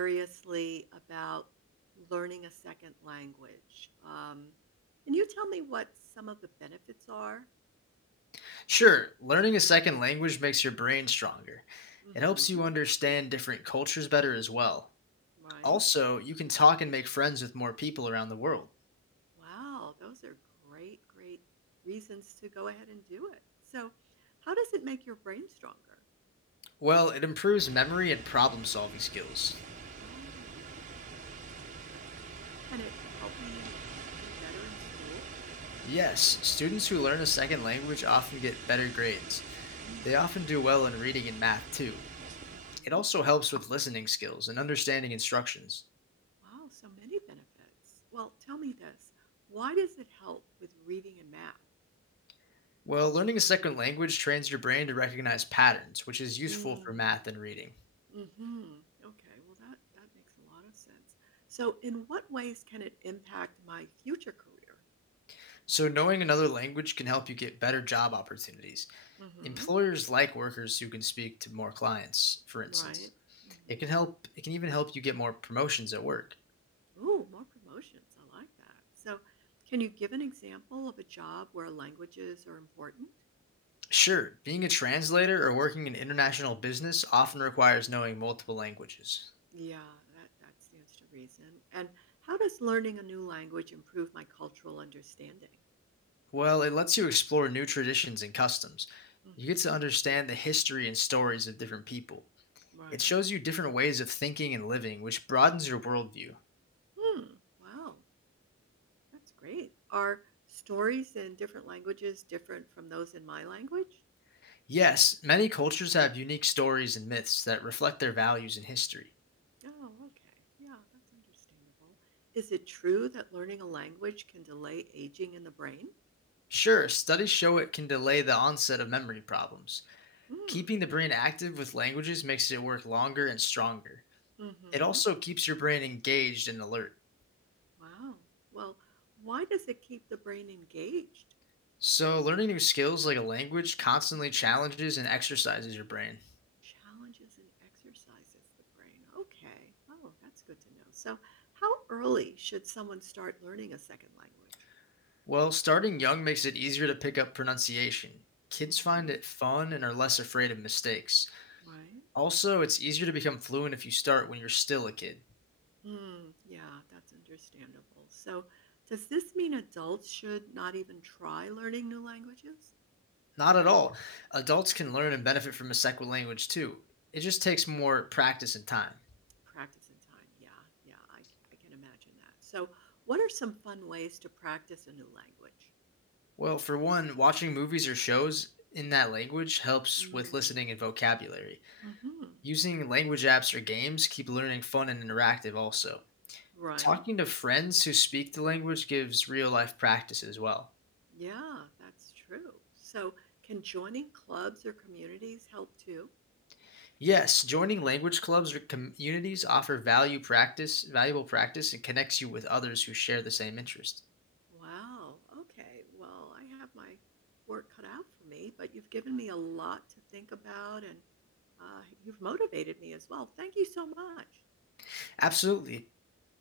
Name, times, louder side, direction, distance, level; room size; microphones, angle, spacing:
voice 1, 0.0-1.4 2.0-4.5 5.1-5.9 6.2-6.8 7.1-7.4 12.0-12.6 15.4-15.8 19.4-20.4 20.6-21.4 21.8-23.4 23.7-23.9 24.5-25.7 30.0-30.6 31.4-31.7 31.9-32.2 32.7-35.3 39.8-40.1 42.5-42.9 46.4-47.4 48.1-49.0 49.5-51.5 56.5-57.1 58.1-61.0 61.5-64.8 69.2-69.7 72.7-73.1 73.4-73.9 77.0-79.2 79.7-83.1 89.5-91.9 92.2-95.5 99.2-99.4 99.7-99.8 102.7-103.1 107.0-108.0 109.4-110.2 110.5-113.9 119.6-120.1 120.6-120.8 121.1-121.2 121.8-121.9 122.3-125.9 130.3-130.7 134.4-135.0 137.8-138.2 138.5-138.7 139.2-141.2 146.6-147.5 147.8-148.2 148.8-150.3 150.7-154.5 158.6-159.2 161.7-162.0 165.8-168.4 168.9-172.6 179.5-179.7 180.1-181.2 181.6-185.5 190.0-190.6 191.8-192.4 196.5-197.0 201.1-203.1 203.4-206.1 214.5-217.0 217.5-219.8 220.1-221.0 221.6-224.2, right 6 dB, 75° right, 0.5 m, -39 dB
voice 2, 8.3-14.8 15.6-18.7 26.8-29.6 35.8-39.8 40.0-42.0 42.8-45.8 52.9-57.7 65.4-69.1 69.4-73.1 73.8-74.1 74.4-76.2 83.9-88.8 89.0-89.3 96.3-99.1 99.4-102.2 102.9-106.3 114.7-119.0 126.5-129.8 130.5-134.0 134.7-136.9 141.8-146.2 155.3-158.1 158.5-161.5 162.1-165.1 173.4-176.8 177.1-178.9 186.4-188.5 188.7-191.9 192.4-196.0 196.3-196.4 196.8-200.6 206.7-213.9 224.8-225.8, left 5 dB, 50° left, 0.7 m, -29 dB
sound 1, 27.6-42.8, right 4 dB, 35° right, 0.9 m, -44 dB
10.0 x 4.6 x 4.8 m
head